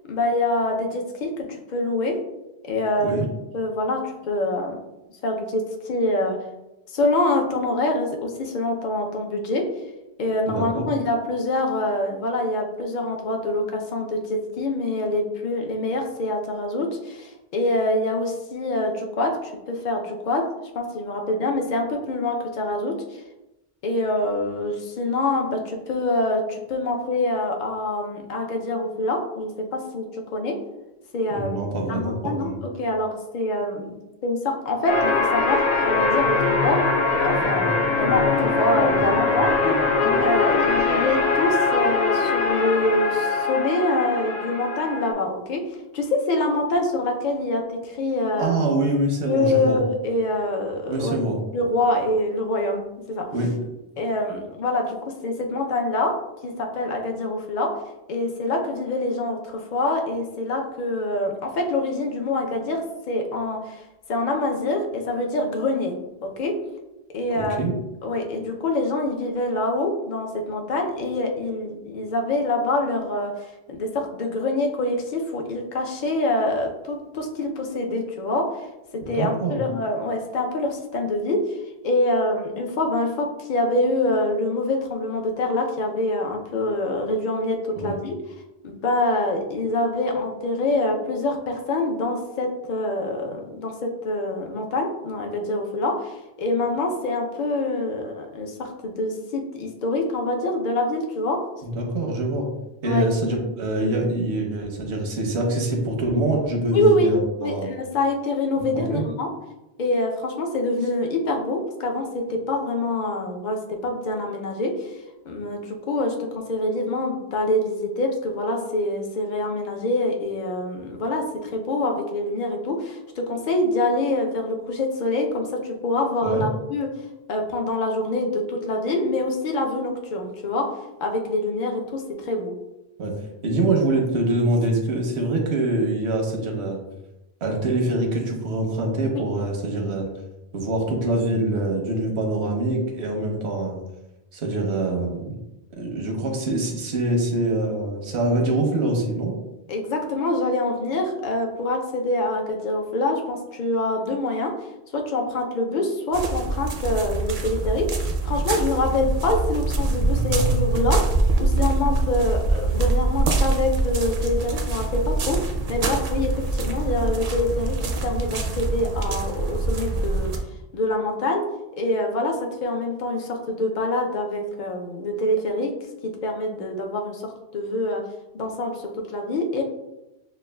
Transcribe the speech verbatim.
Bah, il y a des jet skis que tu peux louer et euh, tu Ouais. peux, voilà, tu peux euh, faire du jet ski euh, selon euh, ton horaire et aussi selon ton, ton budget. Et euh, normalement, D'accord. il y a plusieurs, euh, voilà, il y a plusieurs endroits de location de jet ski, mais les plus, les meilleurs, c'est à Tarazout. Et euh, il y a aussi euh, du quad, tu peux faire du quad, je pense si je me rappelle bien, mais c'est un peu plus loin que Tarazout. Et euh, sinon, bah, tu peux, euh, tu peux monter euh, à, à Agadir Oufla. Je ne sais pas si tu connais. C'est euh, Non, pas la vraiment, pas montagne, non? vraiment. Ok, alors c'est euh, c'est une sorte. En fait, il faut savoir qu'Agadir Oufla, enfin, il y en a qui voient euh, il y a longtemps, euh, ils vivaient tous euh, sur le sommet euh, d'une montagne là-bas, ok? Tu sais, c'est la montagne sur laquelle il y a écrit euh, Ah oui, oui, c'est bon, je vois. le, et, euh, Oui, c'est ouais, bon. le roi et le royaume, c'est ça. Oui. Et euh, voilà, du coup, c'est cette montagne-là qui s'appelle Agadir Oufella. Et c'est là que vivaient les gens autrefois. Et c'est là que. euh, En fait, l'origine du mot Agadir, c'est en, c'est en amazigh et ça veut dire grenier. OK? Et, Ok. euh, ouais, et du coup, les gens, ils vivaient là-haut, dans cette montagne. Et euh, ils, ils avaient là-bas leur, euh, des sortes de greniers collectifs où ils cachaient euh, tout, tout ce qu'ils possédaient, tu vois. C'était un peu leur, D'accord. euh, ouais, c'était un peu leur système de vie. Et euh, une fois, ben, une fois qu'il y avait eu euh, le mauvais tremblement de terre là, qui avait euh, un peu euh, réduit en miettes toute la ville, ben, ils avaient enterré euh, plusieurs personnes dans cette, euh, dans cette euh, montagne, dans Agadir Oufella. Et maintenant, c'est un peu euh, une sorte de site historique, on va dire, de la ville, tu vois. D'accord, je vois. Et euh, Ouais. c'est-à-dire, euh, il y a- il y a- c'est-à-dire, c'est c'est accessible pour tout le monde, je peux Oui, oui, visiter oui. Oui, là-bas. euh, ça a été rénové Ok. dernièrement et euh, franchement, c'est devenu hyper beau parce qu'avant, c'était pas vraiment, euh, voilà, c'était pas bien aménagé. Hum, Du coup, euh, je te conseillerais vivement d'aller visiter parce que voilà, c'est c'est réaménagé et euh, voilà, c'est très beau avec les lumières et tout. Je te conseille d'y aller euh, vers le coucher de soleil, comme ça tu pourras voir Ouais. la vue euh, pendant la journée de toute la ville, mais aussi la vue nocturne, tu vois, avec les lumières et tout, c'est très beau. Ouais. Et dis-moi, je voulais te, te demander, est-ce que c'est vrai qu'il y a, c'est-à-dire, euh, un téléphérique que tu pourrais emprunter pour, euh, c'est-à-dire, euh, voir toute la ville euh, d'une vue panoramique et en même temps, euh, c'est-à-dire, euh, je crois que c'est, c'est, c'est, c'est, euh, c'est à Agadir Oufella aussi, non? Exactement, j'allais en venir. Euh, pour accéder à Agadir Oufella, je pense que tu as deux moyens. Soit tu empruntes le bus, soit tu empruntes euh, le téléphérique. Franchement, je ne me rappelle pas si l'option du bus est toujours là ou si on monte euh, dernièrement qu'avec le téléphérique, je ne me rappelle pas trop. Mais bref, oui, effectivement, il y a le téléphérique qui permet d'accéder à- au sommet de, de la montagne. Et euh, voilà, ça te fait en même temps une sorte de balade avec euh, le téléphérique, ce qui te permet de- d'avoir une sorte de vue euh, d'ensemble sur toute la vie. Et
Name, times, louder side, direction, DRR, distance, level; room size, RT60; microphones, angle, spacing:
voice 1, 0.1-2.2 2.6-3.2 3.5-4.8 5.2-6.4 6.9-9.7 10.2-20.5 20.7-23.0 23.8-30.6 31.1-31.6 31.9-34.0 34.2-36.8 37.2-39.7 40.2-48.6 49.2-51.2 51.5-53.3 54.0-57.8 58.1-63.8 64.1-66.6 67.1-67.6 68.0-78.7 78.9-81.6 81.8-88.2 88.6-101.4 102.8-103.1 106.7-107.2 107.4-109.3 109.8-115.0 115.3-127.0 127.3-132.6 139.1-139.2 149.7-154.7 154.9-167.8 168.0-170.3 170.7-175.8 176.0-178.0 178.3-179.6, left 2 dB, 55° left, 2 dB, 0.7 m, -25 dB
voice 2, 10.5-10.9 31.3-32.6 48.4-49.8 50.9-51.4 53.3-53.5 67.3-67.7 79.0-79.6 87.8-87.9 101.6-102.5 102.8-107.7 108.6-109.1 126.2-126.5 133.0-133.1 133.4-136.8 137.4-140.1 140.5-143.8 144.3-145.3 145.8-149.3, right 2 dB, 85° right, 1 dB, 1.1 m, -24 dB
sound 1, 34.9-45.1, left 4 dB, 90° left, 1.2 m, -22 dB
sound 2, 156.1-170.4, right 2 dB, 60° right, 0.6 m, -24 dB
6.3 x 2.2 x 2.2 m, 0.95 s
omnidirectional pair, 1.1 m